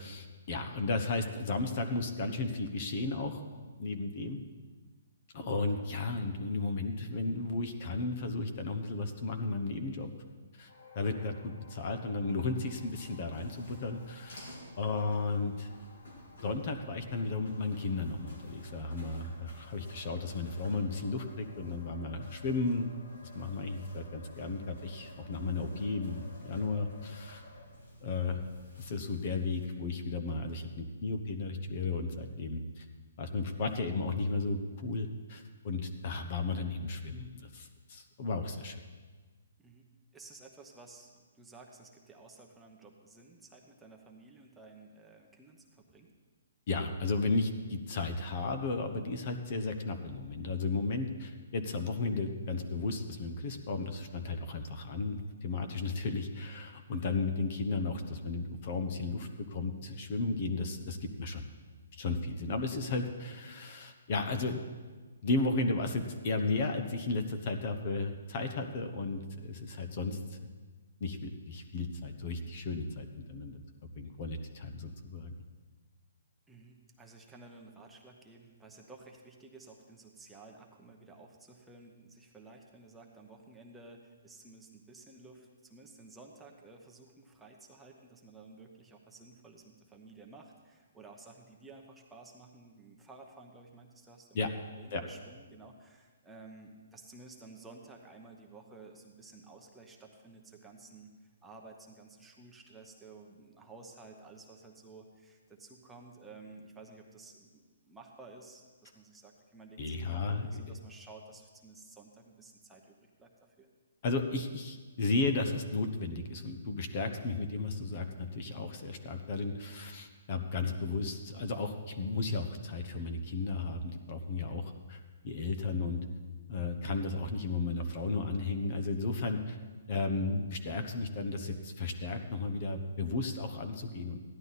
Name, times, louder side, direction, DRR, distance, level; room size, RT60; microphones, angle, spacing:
voice 1, 0.0-4.4 5.3-10.1 10.5-10.7 10.9-15.7 16.4-22.9 23.3-27.4 28.0-28.4 28.8-32.8 33.2-38.8 46.7-61.5 61.9-64.6 65.2-70.5 71.0-73.6 74.0-75.3 94.3-94.5 94.9-95.0 109.8-110.5 114.0-126.0 126.5-129.6 129.9-134.2, left 3 dB, 40° left, 7 dB, 1.0 m, -34 dB
sound 1, 10.7-27.7, left 2 dB, 60° left, 1.9 m, -57 dB
sound 2, 12.9-29.7, equal, 80° left, 4.4 m, -54 dB
voice 2, 39.6-46.1 76.5-113.7, right 3 dB, 5° right, 0 dB, 0.9 m, -54 dB
15.0 x 11.0 x 4.1 m, 1.4 s
hypercardioid pair, 160°, 0 cm